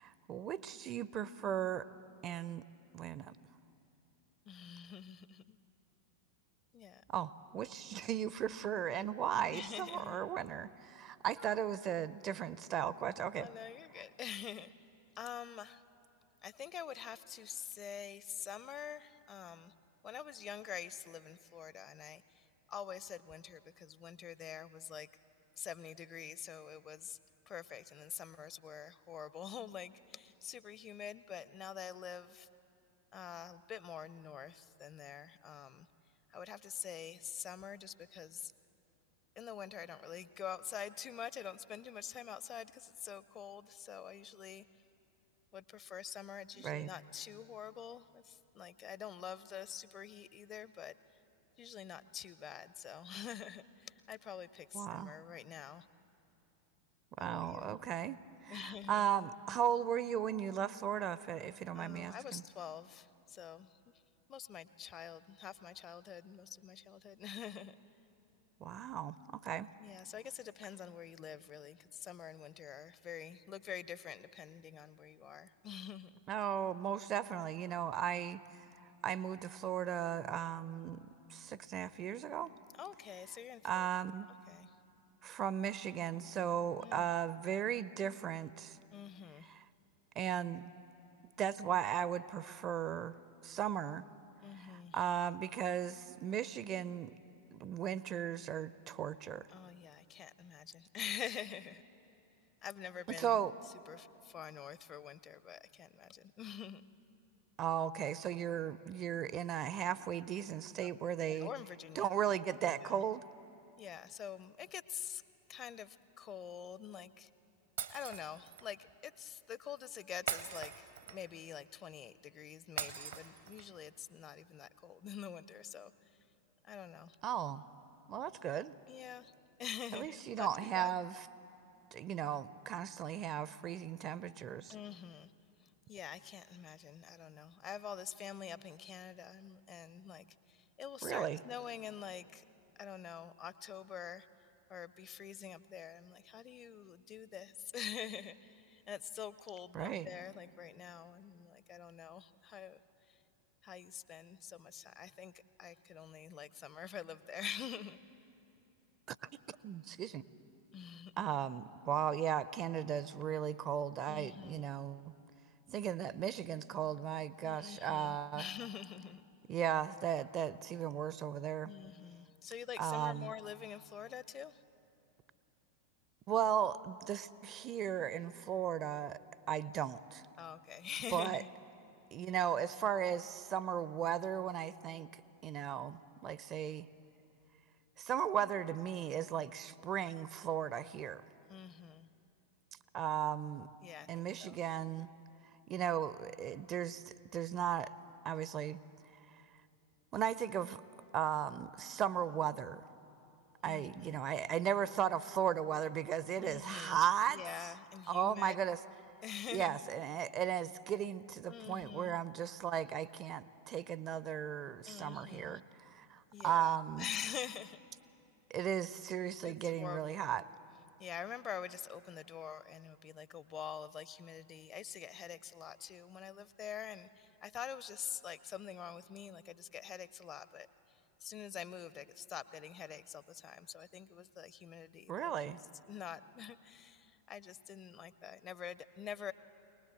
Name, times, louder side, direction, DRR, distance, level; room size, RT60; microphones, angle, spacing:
voice 1, 0.0-1.9 2.2-2.6 2.9-3.4 7.1-13.5 46.6-46.9 54.7-55.2 57.2-58.2 58.4-62.4 68.6-69.7 76.3-78.4 79.0-82.5 83.6-84.3 85.2-88.8 89.5-89.6 90.2-90.7 91.4-93.1 93.4-94.0 94.9-97.1 97.5-99.5 103.2-103.5 107.6-111.5 112.0-113.2 127.2-127.6 128.1-128.8 129.9-131.3 131.9-134.7 141.0-141.4 149.7-150.1 159.1-159.2 159.6-160.2 161.2-165.0 165.7-168.5 169.5-171.7 172.8-173.3 176.3-179.2 179.5-180.2 181.1-181.4 182.1-185.1 185.4-186.9 188.0-191.2 192.9-193.7 194.1-195.1 195.7-197.9 198.2-198.8 200.1-200.8 201.1-202.9 203.6-207.4 208.1-208.8 209.5-217.1 218.5-220.4 235.1-235.6, right 9 dB, 30° right, 17 dB, 0.5 m, -36 dB
voice 2, 4.5-5.6 6.7-7.0 9.5-10.2 11.4-11.6 13.4-14.7 15.2-15.8 16.4-19.7 20.0-25.1 25.6-27.2 27.5-32.5 33.1-35.9 36.3-38.5 39.4-44.6 45.5-50.9 51.6-55.9 57.2-57.8 58.5-59.1 61.7-63.8 64.3-67.7 69.8-76.2 82.8-83.9 84.5-84.7 86.8-87.1 88.9-89.6 94.4-95.0 99.5-101.8 102.6-103.4 103.9-106.8 110.8-110.9 111.3-112.1 112.6-113.0 113.8-115.2 115.5-117.3 117.9-125.9 126.6-127.2 128.9-129.3 129.6-130.5 130.7-130.9 134.7-135.3 135.9-142.4 142.8-144.3 144.7-152.8 153.1-153.2 153.6-155.3 155.6-158.0 160.7-161.3 164.1-164.7 167.4-169.2 171.6-174.6 180.4-181.5 191.5-192.1 193.8-194.6 203.7-204.2 206.4-207.0 207.3-208.6 209.2-209.9 211.5-212.2 214.9-215.6 216.3-217.8 219.4-220.3 221.0-235.6 235.9-239.3, left 9 dB, 30° left, 16 dB, 0.5 m, -47 dB
Shatter, 117.8-118.7 120.3-121.4 122.8-123.8, right 8 dB, 65° right, 0.8 m, -41 dB
22.5 x 19.0 x 7.6 m, 2.8 s
figure-of-eight pair, 90°, 0 cm